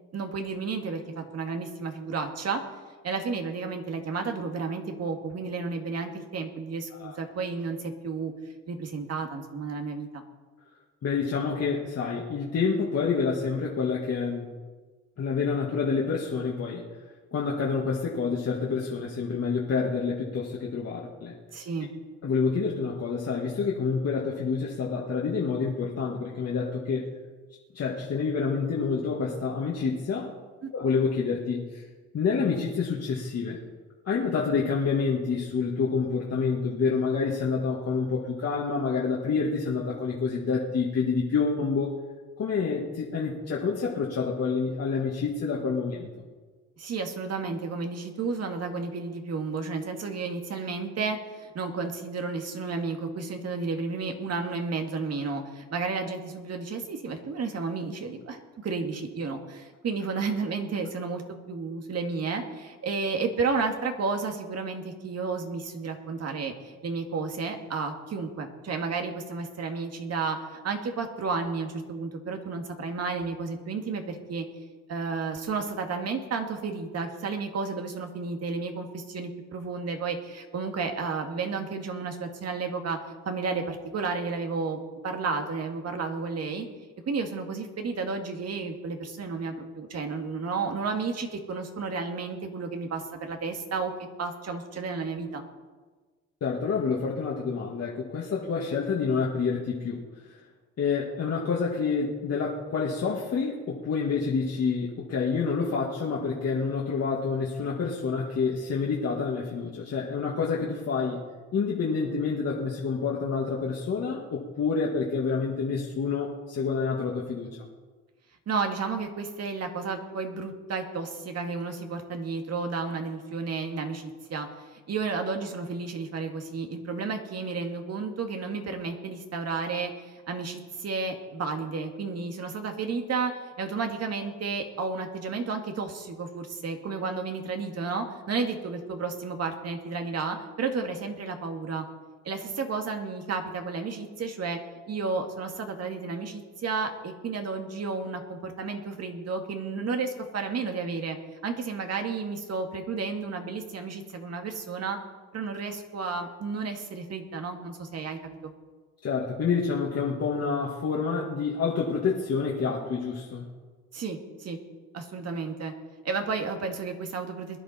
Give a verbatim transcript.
non puoi dirmi niente perché hai fatto una grandissima figuraccia, e alla fine praticamente la chiamata durò veramente poco, quindi lei non ebbe neanche il tempo di dire scusa e poi non si è più ripresentata, insomma, nella mia vita. Beh, diciamo che, sai, il tempo poi rivela sempre quella che è la vera natura delle persone, poi quando accadono queste cose certe persone è sempre meglio perderle piuttosto che trovarle. Sì. E volevo chiederti una cosa, sai, visto che comunque la tua fiducia è stata tradita in modo importante, perché mi hai detto che c cioè ci tenevi veramente molto a questa amicizia, volevo chiederti, nelle amicizie successive, hai notato dei cambiamenti sul tuo comportamento, ovvero magari sei andata con un po' più calma, magari ad aprirti, sei andata con i cosiddetti piedi di piombo? Come ti hai cioè come ti sei approcciata poi alle alle amicizie da quel momento? Sì, assolutamente, come dici tu sono andata con i piedi di piombo, cioè nel senso che io inizialmente non considero nessuno mio amico, questo intendo dire per i primi un anno e mezzo almeno. Magari la gente subito dice: "Sì, sì, perché noi siamo amici." Io dico: "Eh, tu credici, io no." Quindi fondamentalmente sono molto più sulle mie. Ehm, e però un'altra cosa sicuramente è che io ho smesso di raccontare le mie cose a chiunque, cioè magari possiamo essere amici da anche quattro anni a un certo punto, però tu non saprai mai le mie cose più intime perché Ehm, sono stata talmente tanto ferita, chissà le mie cose dove sono finite, le mie confessioni più profonde, poi comunque, uhm, vivendo anche diciamo una situazione all'epoca familiare particolare, gliel'avevo parlato, ne avevo parlato con lei e quindi io sono così ferita ad oggi che con le persone non mi apro più, cioè non non ho non ho amici che conoscono realmente quello che mi passa per la testa o che pas diciamo succede nella mia vita. Certo, allora volevo farti un'altra domanda. Ecco, questa tua scelta di non aprirti più, ehm, è una cosa che della quale soffri, oppure invece dici: "Okay, io non lo faccio, ma perché non ho trovato nessuna persona che sia meritata la mia fiducia." Cioè, è una cosa che tu fai indipendentemente da come si comporta un'altra persona, oppure è perché veramente nessuno si è guadagnato la tua fiducia? No, diciamo che questa è la cosa poi brutta e tossica che uno si porta dietro da una delusione in amicizia. Io ad oggi sono felice di fare così. Il problema è che mi rendo conto che non mi permette di instaurare amicizie valide. Quindi sono stata ferita e automaticamente ho un atteggiamento anche tossico, forse, come quando vieni tradito, no? Non è detto che il tuo prossimo partner ti tradirà, però tu avrai sempre la paura. E la stessa cosa mi capita con le amicizie, cioè io sono stata tradita in amicizia e quindi ad oggi ho un comportamento freddo che n non riesco a fare a meno di avere, anche se magari mi sto precludendo una bellissima amicizia con una persona, però non riesco a non essere fredda, no, non so se hai capito. Certo, quindi diciamo che è un po' una forma di autoprotezione che attui, giusto? Sì, sì, assolutamente. E ma poi io penso che questa autoprote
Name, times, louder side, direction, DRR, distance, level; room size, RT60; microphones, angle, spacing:
voice 1, 0.1-2.6 3.0-8.3 8.7-10.2 21.5-21.9 30.6-30.7 46.8-61.2 61.5-74.5 74.9-83.0 83.3-86.7 87.1-93.9 94.2-95.4 118.5-141.9 142.2-144.6 144.9-151.2 151.4-155.0 155.3-158.5 163.9-164.6 164.9-165.7 166.0-167.6, right 4 dB, 55° right, 4 dB, 2.1 m, -32 dB
voice 2, 11.0-14.5 15.2-16.8 17.3-21.3 22.2-27.1 27.7-30.3 30.7-31.8 32.1-33.6 34.1-41.9 42.4-46.1 96.4-100.4 100.8-111.2 111.5-117.5 159.0-163.5, left 5 dB, 55° left, -3 dB, 1.9 m, -28 dB
20.5 x 11.0 x 4.3 m, 1.4 s
cardioid pair, 90°, 30 cm